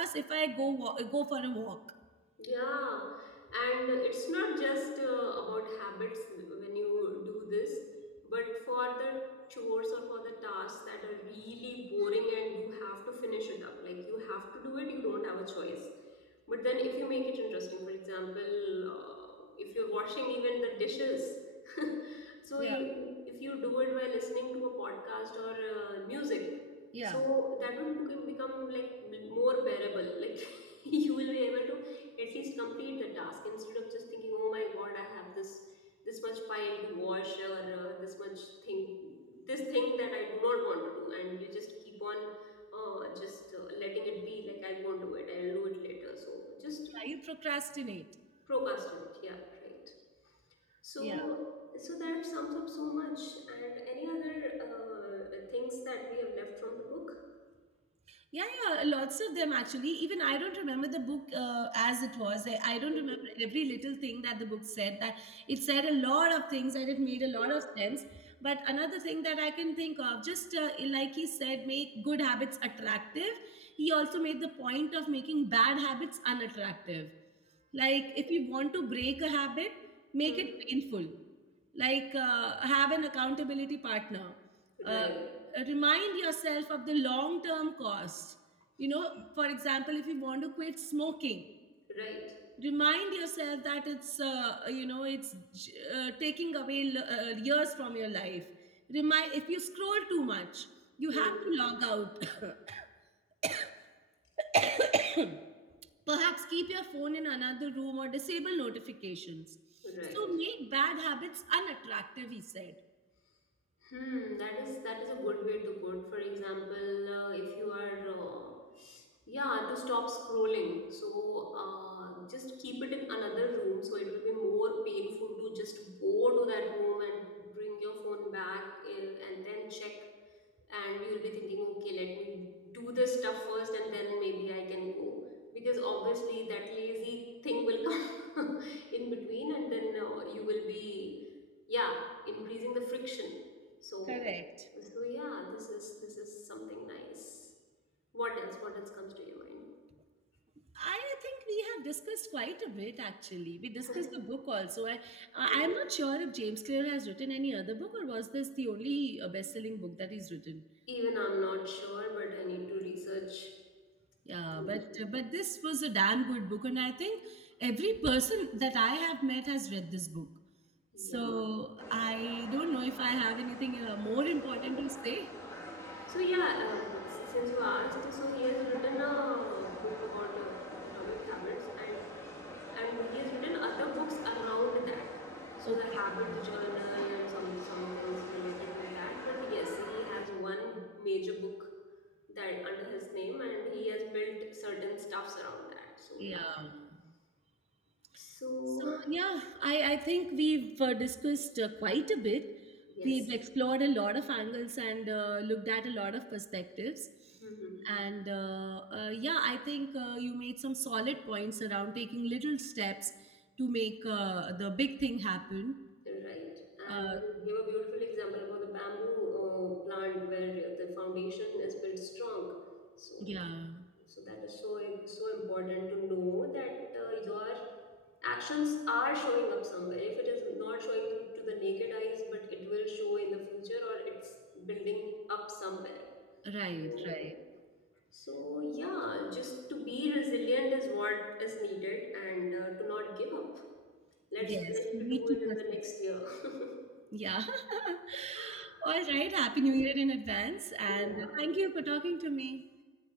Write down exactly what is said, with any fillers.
if I go wa- go for a walk. Yeah, and it's not just uh, about habits when you do this, but for the chores or for the tasks that are really boring and you have to finish it up. Like you have to do it, you don't have a choice. But then if you make it interesting, for example, uh, if you're washing even the dishes, so Yeah, you, if you do it while listening to a podcast or uh, music, yeah, so that will become become like more bearable. Like you will be able to at least complete the task instead of just thinking, oh my god, I have this this much pile to wash or uh, this much thing this thing that I do not want to do, and you just keep on uh, just uh, letting it be like I won't do it, I'll do it later. So just yeah. You procrastinate. procrastinate. Yeah, right. Yeah. So, so that sums up so much. And any other uh, things that we have left from the book? Yeah, yeah, lots of them actually. Even I don't remember the book uh, as it was. I, I don't remember Mhm. every little thing that the book said. That it said a lot of things and it made a lot of Yeah. sense. But another thing that I can think of, just uh, like he said, make good habits attractive. He also made the point of making bad habits unattractive. Like if you want to break a habit, make it Hmm. painful. Like uh, have an accountability partner. Uh, Right. Remind yourself of the long term cost. You know, for example, if you want to quit smoking, Right. remind yourself that it's uh, you know it's uh, taking away uh, years from your life. Remind, if you scroll too much, you have to Hmm. log out. Perhaps keep your phone in another room or disable notifications. So Right. make bad habits unattractive, he said. Hmm, that is that is a good way to put. For example, uh, if you are, uh, yeah, to stop scrolling. So uh, just keep it in another room. So it will be more painful to just go to that room and bring your phone back uh, and then check. And you'll be thinking, okay, let me do this stuff first, and then maybe I can go. Because obviously that lazy thing will come in between, and then uh, you will be, yeah, increasing the friction. So, Correct. so yeah, this is this is something nice. What else? What else comes to your mind? I think we have discussed quite a bit actually. We discussed the book also. I, I'm not sure if James Clear has written any other book or was this the only uh, best selling book that he's written. Even I'm not sure, but I need to research. Yeah, but but this was a damn good book, and I think every person that I have met has read this book. Yeah. So I don't know if I have anything uh, more important to say. So yeah, um, s- since you asked, so he has written a book about uh, atomic habits, and and he has written other books around that. So the Okay. habit journal and some some things related to that. But yes, he has one major book that under his name, and he has built certain stuffs around that. So yeah. Yeah. So So yeah, I, I think we've uh, discussed uh, quite a bit. We've yes. explored a lot of angles and uh, looked at a lot of perspectives. And uh, uh, yeah, I think uh, you made some solid points around taking little steps to make uh, the big thing happen. Right, and Uh, you gave a beautiful example about the bamboo uh, plant where the foundation is built strong. So, yeah, so that is so so important to know that uh, your actions are showing up somewhere. If it is not showing to, to the naked eyes, but it will show in the future, or it's building up somewhere. right, right. So, so yeah, just to be resilient is what is needed, and uh, to not give up. Let's Yes, plan you to need do to it in the persist. next year. Yeah. All right. Happy New Year in advance. And Yeah. thank you for talking to me.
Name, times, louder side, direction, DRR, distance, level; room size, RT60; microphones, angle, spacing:
voice 1, 0.0-1.8 22.6-22.8 26.9-27.2 46.9-48.1 51.0-51.3 58.1-77.1 77.7-79.8 80.1-81.2 81.7-84.3 84.8-85.1 85.5-88.3 88.8-91.5 92.6-98.5 98.9-100.7 101.0-102.9 103.4-103.7 104.4-105.4 106.1-109.5 110.1-112.7 144.1-144.4 150.7-160.6 164.3-170.3 171.0-175.3 185.7-185.8 186.3-186.4 196.2-196.9 198.8-202.5 203.0-207.0 207.8-213.1 213.6-215.8 216.8-217.2 223.2-223.9 236.4-237.3 244.4-245.6 247.1-252.6, right 4 dB, 30° right, 13 dB, 0.7 m, -34 dB
voice 2, 2.4-7.8 8.2-9.2 9.5-15.8 16.5-21.3 21.7-26.4 27.0-35.6 36.0-42.3 42.7-46.8 48.5-49.8 50.8-51.4 51.7-57.2 62.9-63.2 67.4-67.6 80.3-80.6 84.8-85.2 91.9-92.2 101.1-101.5 109.8-110.2 113.8-118.5 118.8-127.2 127.6-129.9 130.7-132.4 132.7-135.2 135.5-141.1 141.7-143.3 143.8-144.3 144.7-147.4 148.1-149.6 153.8-154.0 155.5-155.6 160.9-163.5 164.5-164.8 170.9-171.4 174.5-174.8 176.1-182.0 182.7-185.1 185.6-191.7 192.4-196.4 198.2-199.1 202.9-203.1 207.4-207.8 216.1-216.5 216.8-222.5 223.0-223.3 224.2-227.6 228.2-234.2 234.5-236.1 236.8-237.3 238.1-243.4 244.3-246.7 248.1-248.9 249.6-249.7 250.9-251.3, left 1 dB, 85° left, 5 dB, 4.2 m, -36 dB
sound 1, 171.8-190.3, left 1 dB, 15° left, 2.7 m, -45 dB
19.0 x 14.5 x 9.7 m, 1.4 s
head